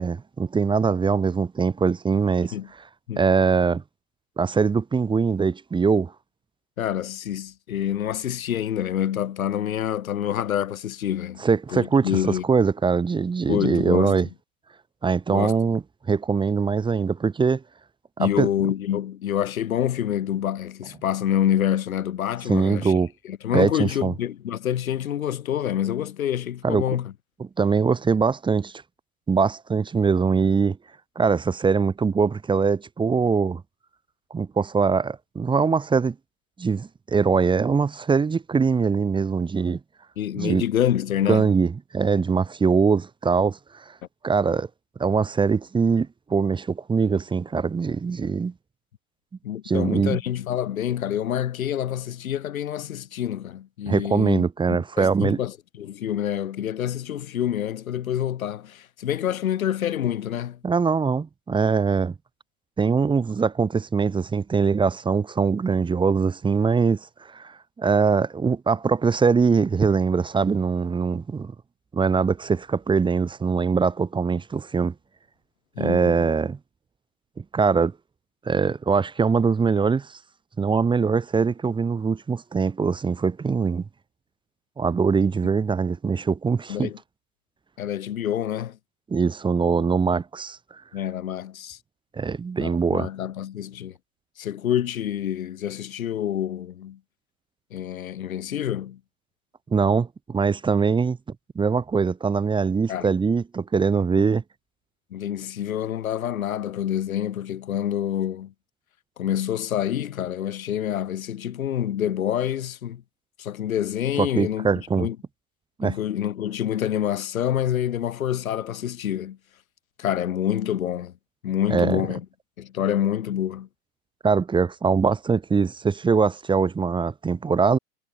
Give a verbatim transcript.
É, não tem nada a ver ao mesmo tempo, assim, mas é, a série do Pinguim da H B O. Cara, assis- eh, não assisti ainda, velho, mas tá, tá, no minha, tá no meu radar pra assistir, velho. Você curte essas Porque coisas, cara, de, de, de curto, gosto, herói? Ah, gosto. então recomendo mais ainda, porque a, E pe- eu, e eu, e eu achei bom o filme do, Ba- eh, que se passa no universo, né, do Batman, sim, velho. Achei. do A turma não curtiu, Pattinson, bastante gente não gostou, velho, mas eu gostei, achei que cara, ficou bom, eu, cara. eu também gostei bastante, tipo, bastante mesmo. E, cara, essa série é muito boa porque ela é tipo, como posso falar, não é uma série de herói, é uma série de crime ali mesmo, de, E meio de de gangster, né? gangue, é, de mafioso e tal. Cara, é uma série que, pô, mexeu comigo, assim, cara, de, de, de Então, muita me gente fala bem, cara. Eu marquei ela pra assistir e acabei não assistindo, cara. E recomendo, cara. Foi a faz tempo melhor. que eu assisti o filme, né? Eu queria até assistir o filme antes pra depois voltar. Se bem que eu acho que não interfere muito, né? Ah, não, não. É, tem uns acontecimentos, assim, que tem ligação, que são grandiosos, assim, mas é, o- a própria série relembra, sabe? Não, não, não é nada que você fica perdendo se não lembrar totalmente do filme. Entendi. E, cara, é, eu acho que é uma das melhores, se não a melhor série que eu vi nos últimos tempos, assim, foi Pinguim. Eu adorei de verdade, mexeu É da, comigo. é da H B O, né? Isso no, no Max. É, da Max. É Dá bem pra boa. marcar pra assistir. Você curte. Já assistiu é, Invencível? Não, mas também, mesma coisa, tá na minha lista Cara, ali, tô querendo ver. Invencível eu não dava nada pro desenho, porque quando começou a sair, cara, eu achei, ah, vai ser tipo um The Boys, só que em Só desenho, que e não curti cartoon. muito, não É, curti, não curti muita animação, mas aí dei uma forçada pra assistir, velho. Cara, é muito bom, muito bom é, mesmo. A história é muito boa. cara, pior que falam bastante isso. Você chegou a assistir a última temporada?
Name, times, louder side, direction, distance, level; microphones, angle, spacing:
voice 1, 0.0-2.5 3.2-3.8 4.4-6.1 11.4-14.3 15.0-17.6 18.2-18.5 22.5-23.1 23.5-24.1 26.6-27.0 27.4-28.8 29.3-30.8 31.1-33.6 34.3-36.1 36.6-39.8 40.4-40.6 41.3-43.9 44.2-44.7 45.0-48.5 49.6-50.2 53.9-55.4 60.6-62.1 62.8-71.5 71.9-74.9 75.8-76.6 77.5-77.9 78.4-80.2 80.6-83.8 84.8-86.9 89.1-90.6 92.2-93.1 99.7-101.2 101.5-104.4 114.2-115.1 115.8-116.0 121.7-122.0 124.2-127.8, right 5 dB, 10° right, 3.2 m, -22 dB
voice 2, 6.8-11.4 11.7-12.4 13.5-14.2 15.3-15.6 18.2-23.0 23.2-27.1 40.2-41.5 49.4-60.6 75.8-76.3 86.7-87.0 87.8-88.8 90.9-91.8 92.6-93.9 94.4-97.0 97.7-99.0 102.9-103.1 104.1-104.2 105.1-108.5 109.2-113.0 113.4-115.2 115.8-119.4 120.0-121.1 121.4-122.2 122.6-123.7, left 10 dB, 70° left, 5.3 m, -27 dB
hypercardioid pair, 130°, 43 cm